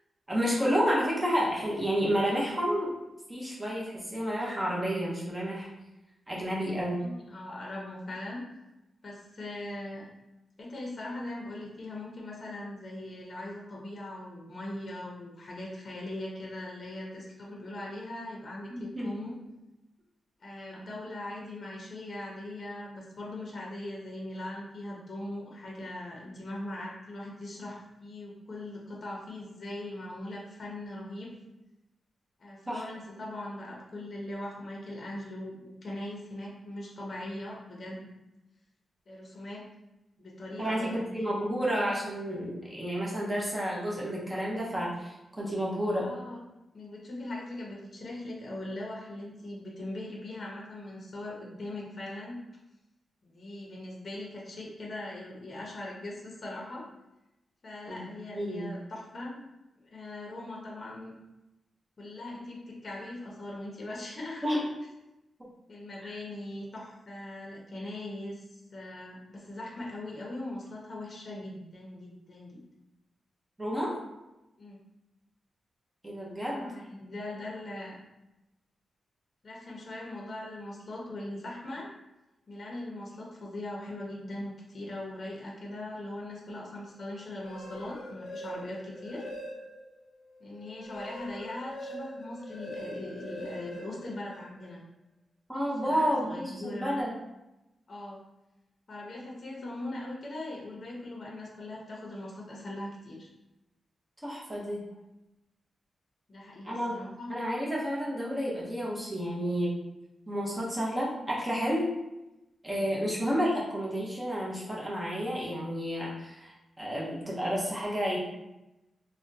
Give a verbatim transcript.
مش كلّهم على فكرة ه ح يعني ملامحهم في شوية تحسّيها ملامح عربية مش ملامح أجنبي أوي. إمم، آه قربوا فعلًا، بس إيه تاني الصراحة زي ما باقول لِك فيها ممكن مثلًا زي اللي عايزة طبيعة ومَيّة وحاجات خيالية كده اللي هي desktop اللي بيقولوا عليها، يبقى عندِك Lake Como. آآ دولة عادي معيشية عادية، بس برضه مش عادية زي ميلان فيها الDuomo حاجة أنتِ مهما قعدتِ الواحد يشرح فيه وكل قطعة فيه إزاي معمولة بفَن رهيب. آآ صح. فلورنس طبعًا بقى بكل اللوح ومايكل أنجلو والكنايس هناك مش طبيعية بجد، رسومات طبعًا أنتِ كنتِ بطريقة مبهورة عشان يعني مثلًا دارسة جزء من الكلام ده، فكنتِ مبهورة. آه، إنِّك بتشوفي الحاجات اللي كانت بتتشرح لِك أو اللوح اللي أنتِ بتنبهري بيها عامةً من الصور قدّامِك فعلًا، دي بالنسبة لي كانت شيء كده ي يقشعر الجسم الصراحة، فلأ هي إمم. هي تحفة. آآ روما طبعًا كلّها أنتِ بتتكعبلي في آثار وأنتِ ماشية. المباني تحفة، لأ كنايس، آه، بس زحمة أوي، أوي ومواصلاتها وحشة جدًا، جدًا، جدًا. روما؟ إمم. إيه ده بجد؟ بصراحة يعني ده ده اللي رخم شوية بموضوع المواصلات والزحمة، ميلان المواصلات فظيعة وحلوة جدًا وكتيرة ورايقة كده، اللي هو الناس كلّها أصلًا ما بتستخدمش غير مواصلات، ما فيش عربيات كتير، لإن هي شوارعها ضيّقة شبه مصر ال ال ال وسط البلد عندنا، آه شوارع واو! نُص صغيّرة البلد. آه، فعربيات هتيجي صغنونة أوي كده والباقي كلّه بقى الناس كلّها بتاخد المواصلات أسهل لها كتير. تحفة دي. ده حقيقي أنا الصراحة. أنا عايزة فعلًا دولة يبقى فيها بُصّي يعني مواصلات سهلة، أكل حلو، آآ مش مهم الaccommodation أنا مش فارقة معايا، يعني آآ تبقى بس حاجة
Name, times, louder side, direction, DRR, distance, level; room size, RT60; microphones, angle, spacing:
voice 1, 0.3-2.9 3.3-5.7 6.3-7.0 18.7-19.1 32.7-32.8 40.6-46.1 57.9-58.0 58.3-58.7 64.4-64.6 66.0-66.2 73.6-74.0 76.0-76.7 95.5-97.1 104.2-104.9 106.6-107.0 107.3-109.8 110.3-111.9 112.6-118.2, equal, 15° right, -5 dB, 0.8 m, -30 dB
voice 2, 7.0-8.4 9.0-10.1 10.6-19.4 20.4-31.3 32.4-38.1 39.1-39.7 40.2-41.3 46.0-46.4 46.7-52.4 53.2-56.9 57.6-59.4 59.8-61.1 62.0-64.6 65.7-72.6 74.6-74.8 76.5-78.0 79.4-81.9 82.5-89.3 90.4-94.8 95.8-97.0 97.9-98.2 98.9-103.3 106.3-107.3, left 1 dB, 40° left, -3 dB, 0.7 m, -40 dB
sound 1, 87.3-89.9 90.4-94.7, equal, 85° left, 0.5 m, -43 dB
3.5 x 2.2 x 2.7 m, 0.96 s
wide cardioid pair, 150°, 0 cm